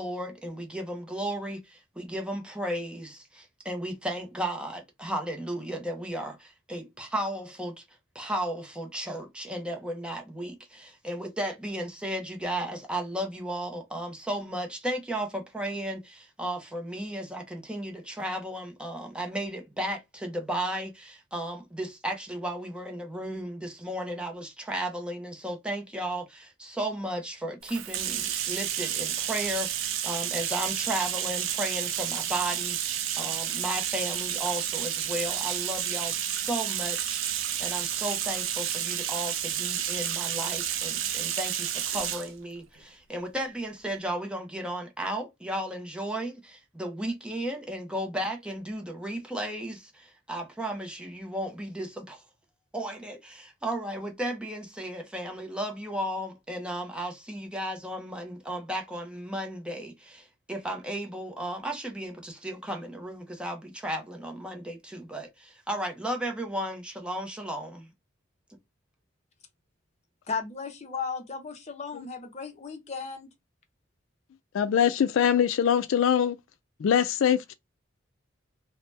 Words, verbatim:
Lord, and we give him glory, we give him praise, and we thank God, hallelujah, that we are a powerful, powerful church and that we're not weak. And with that being said, you guys, I love you all um, so much. Thank y'all for praying uh, for me as I continue to travel. I'm, um, I made it back to Dubai. Um, this actually, while we were in the room this morning, I was traveling. And so thank y'all so much for keeping me lifted in prayer um, as I'm traveling, praying for my body, um, my family also as well. I love y'all so much. And I'm so thankful for you all to be in my life. And, and thank you for covering me. And with that being said, y'all, we're going to get on out. Y'all enjoy the weekend and go back and do the replays. I promise you, you won't be disappointed. All right. With that being said, family, love you all. And um, I'll see you guys on Mon- on back on Monday. If I'm able, um, I should be able to still come in the room because I'll be traveling on Monday too. But all right, love everyone. Shalom, shalom. God bless you all. Double shalom. Have a great weekend. God bless you, family. Shalom, shalom. Bless, safe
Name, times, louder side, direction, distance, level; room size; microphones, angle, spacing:
voice 1, 0.0-7.8 8.1-52.2 52.7-67.9, right 1 dB, 5° right, 0.6 m, -34 dB
Bathtub (filling or washing), 27.6-42.3, right 10 dB, 80° right, 0.5 m, -30 dB
voice 2, 70.3-73.3, left 5 dB, 35° left, 0.7 m, -35 dB
voice 3, 74.5-76.4 76.8-77.5, left 8 dB, 85° left, 0.3 m, -23 dB
2.7 x 2.1 x 3.2 m
head